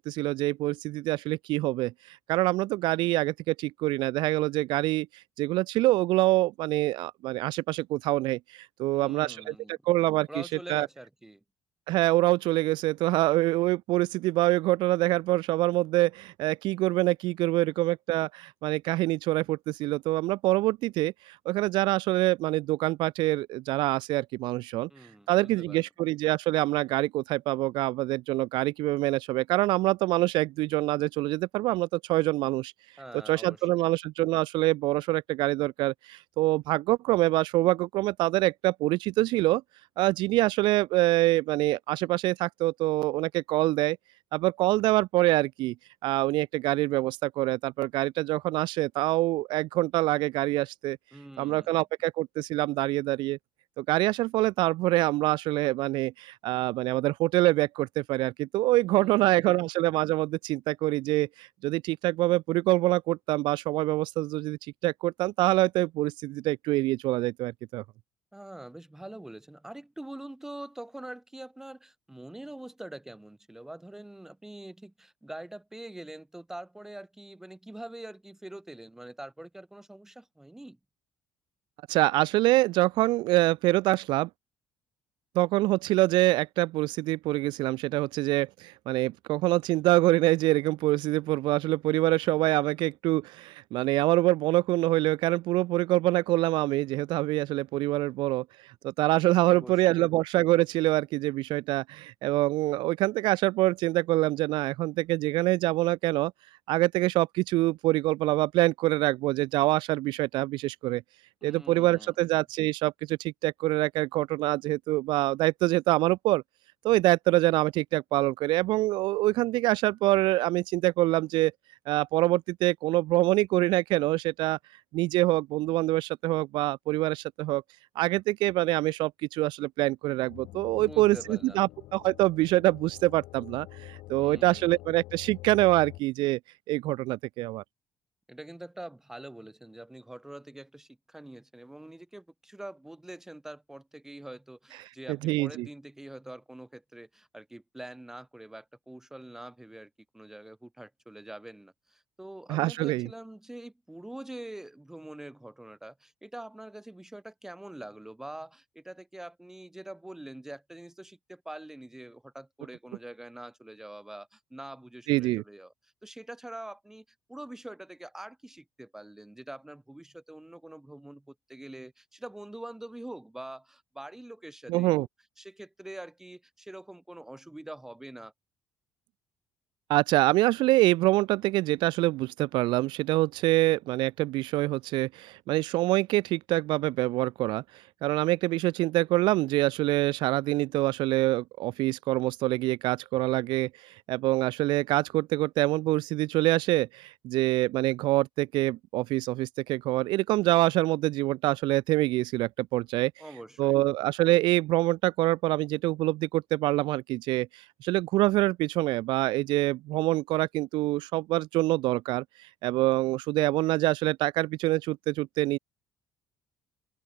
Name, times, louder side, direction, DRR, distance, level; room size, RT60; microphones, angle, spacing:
voice 1, 0.1-10.3 10.7-10.9 11.9-24.9 25.3-32.7 33.3-39.6 40.0-44.0 44.3-45.7 46.0-51.0 51.4-53.4 53.8-67.8 81.9-84.3 85.3-106.3 106.7-111.0 111.4-116.4 116.8-121.5 121.9-124.6 124.9-127.6 127.9-136.4 136.7-137.6 144.8-145.7 152.5-153.1 165.1-165.4 174.7-175.1 179.9-203.1 203.6-215.6, right 18 dB, 80° right, 0.9 m, -25 dB
voice 2, 8.9-9.7 10.3-11.4 24.9-25.9 33.0-33.9 51.1-51.7 58.9-59.5 68.3-80.8 99.4-100.0 111.4-112.1 130.8-131.7 134.2-134.7 138.3-165.7 166.0-175.1 175.4-178.3 203.2-203.8, right 1 dB, 5° right, 7.3 m, -45 dB
sound 1, 130.3-136.0, left 18 dB, 80° left, 6.3 m, -46 dB
open air
cardioid pair, 170°, 8 cm